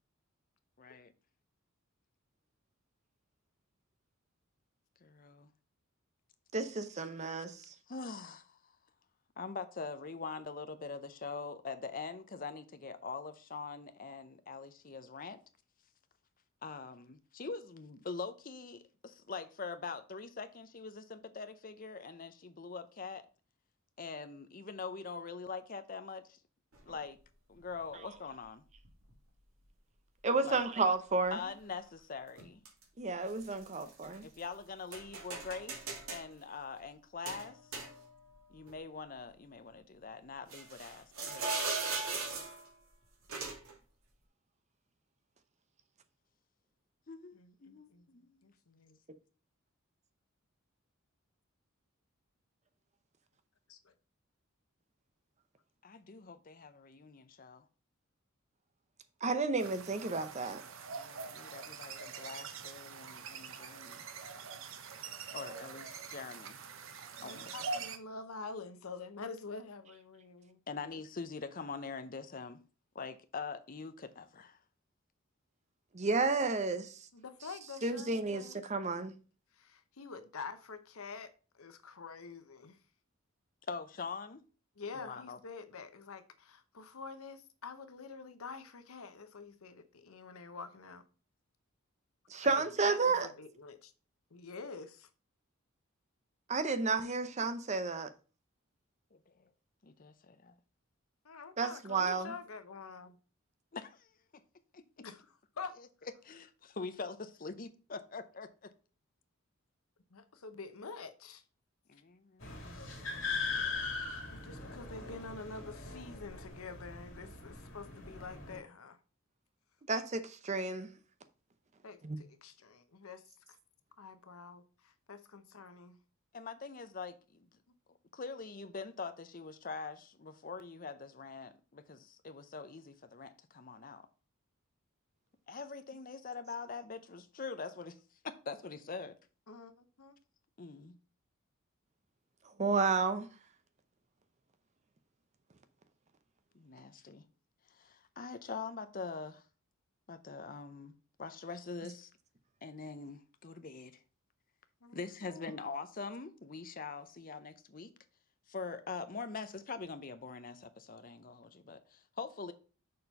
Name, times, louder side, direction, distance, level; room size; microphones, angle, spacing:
voice 1, 0.8-1.1 5.0-5.5 7.9-8.7 9.4-15.4 16.6-23.3 24.0-26.4 26.9-27.2 27.5-28.6 30.4-30.6 31.3-32.6 34.2-37.6 38.5-41.7 42.1-42.4 47.1-48.5 55.8-57.7 61.0-64.0 65.3-66.6 67.2-67.6 70.7-72.6 72.9-74.6 83.7-84.4 84.9-85.4 92.6-92.7 99.1-99.3 99.8-100.6 103.7-104.1 104.7-104.8 105.8-105.9 106.2-106.5 106.8-108.5 111.9-112.6 126.3-127.5 127.9-134.1 135.5-138.0 138.2-139.1 140.6-141.0 146.5-147.2 147.7-149.4 150.1-150.9 151.2-152.1 152.6-153.9 154.9-157.9 158.5-162.5, left 4 dB, 40° left, 0.7 m, -44 dB
voice 2, 6.5-7.7 30.2-31.4 33.0-34.3 59.2-60.6 75.9-77.0 77.8-79.1 92.3-93.3 96.5-98.1 101.6-102.3 119.9-120.9 122.0-122.2 142.6-143.3, right 4 dB, 30° right, 0.7 m, -32 dB
sound 1, 26.7-26.8 27.8-27.9 28.8-29.1 32.4-32.8 33.3-34.4 34.9-36.3 37.2-38.3 38.7-38.8 40.5-42.7 43.3-43.7, right 3 dB, 80° right, 2.6 m, -39 dB
voice 3, 47.3-48.1 48.4-49.0 53.7-53.9 65.5-65.7 67.2-70.6 77.1-78.5 79.6-81.3 81.6-82.8 84.8-91.0 92.4-93.9 94.3-95.1 101.2-103.2 105.0-105.3 105.6-105.7 110.1-111.4 114.3-119.0 121.8-123.6 124.0-126.0 139.5-140.1 154.8-155.7, left 4 dB, 85° left, 0.9 m, -47 dB
sound 2, 59.6-68.0, right 5 dB, 65° right, 0.8 m, -44 dB
sound 3, 112.4-118.6, left 4 dB, 60° left, 2.2 m, -40 dB
6.6 x 4.4 x 5.3 m
head